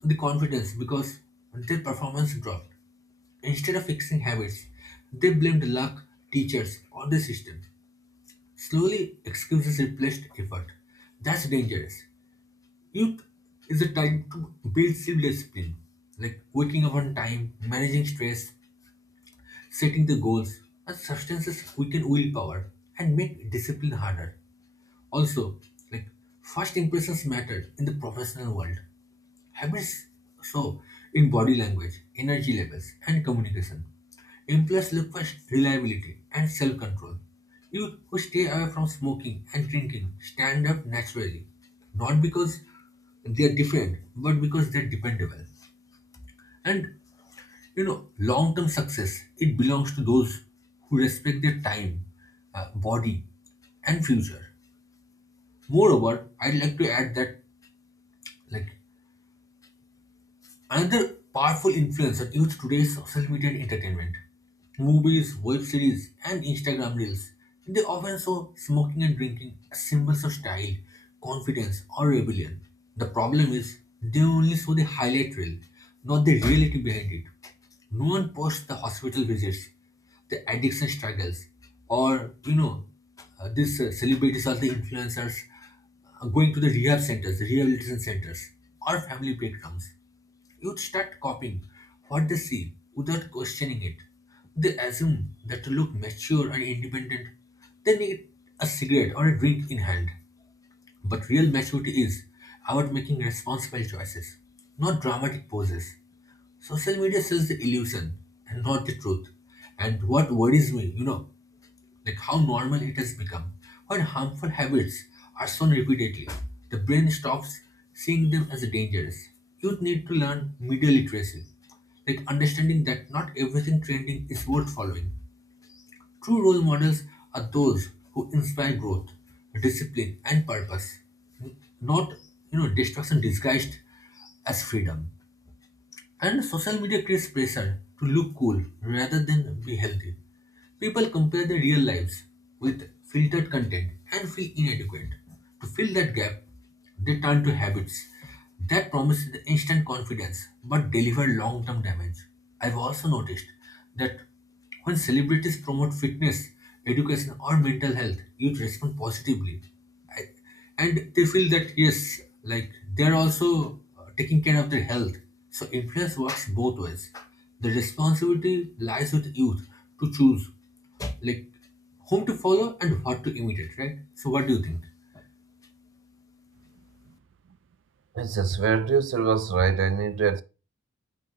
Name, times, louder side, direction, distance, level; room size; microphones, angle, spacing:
voice 1, 0.0-1.2 1.5-2.6 3.4-5.9 6.3-7.6 8.6-10.7 11.2-12.0 12.9-13.2 13.7-15.8 16.2-18.5 19.5-20.6 20.9-22.7 23.0-24.3 25.1-25.6 25.9-26.0 26.4-28.8 29.5-30.0 30.4-33.8 34.2-37.2 37.7-41.4 41.9-42.9 43.2-45.7 46.4-46.9 47.3-50.4 50.9-52.0 52.5-53.2 53.8-54.5 55.7-57.4 58.3-58.7 60.7-64.2 64.8-67.3 67.7-72.6 73.0-73.8 74.0-77.5 77.9-79.7 80.3-81.4 81.9-82.9 83.2-85.7 86.1-88.5 88.8-89.9 90.6-92.7 92.9-93.9 94.6-97.3 97.8-98.2 98.6-100.2 101.0-104.4 104.8-106.0 106.3-106.4 106.6-108.2 108.5-109.2 109.5-111.3 111.6-111.7 112.0-117.6 118.0-119.3 119.6-121.5 122.1-125.2 125.5-131.0 131.4-131.5 131.8-135.1 136.2-140.2 140.8-142.3 142.6-146.4 147.0-152.2 152.6-154.2 154.7-159.6 160.1-165.2 165.5-167.3 167.6-170.5 171.0-171.4 172.0-174.9 175.1-175.2, left 2 dB, 15° left, 0.5 m, -26 dB
voice 2, 178.1-180.4, right 6 dB, 65° right, 0.3 m, -23 dB
5.5 x 3.6 x 2.6 m
head